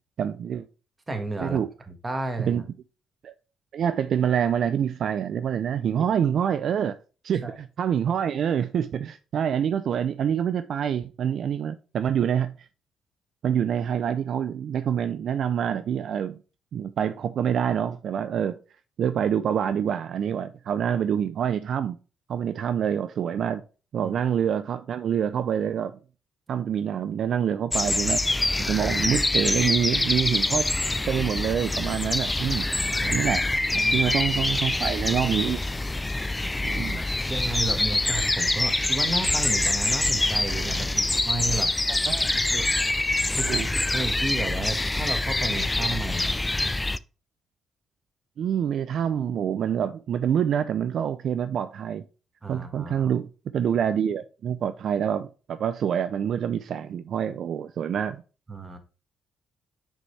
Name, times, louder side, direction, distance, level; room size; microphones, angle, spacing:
voice 1, 0.2-0.6 1.4-1.7 2.4-2.6 3.2-3.3 3.7-6.9 7.2-12.7 13.4-16.4 16.7-18.6 19.0-22.0 22.3-23.6 23.9-26.0 26.5-28.2 28.6-30.7 31.1-32.7 33.1-33.4 33.7-35.6 36.6-37.0 42.1-42.3 43.4-43.7 48.4-52.0 52.5-58.2, right 8 dB, 65° right, 0.4 m, -26 dB
voice 2, 1.1-1.6 1.9-2.6 7.4-7.6 24.0-24.1 33.0-33.4 33.7-34.2 36.7-41.7 42.3-42.7 43.3-46.3 52.4-53.1 58.5-58.8, right 2 dB, 25° right, 1.4 m, -33 dB
sound 1, 27.7-47.0, left 2 dB, 15° left, 0.3 m, -25 dB
6.4 x 5.2 x 3.2 m
cardioid pair, 90°, 0 cm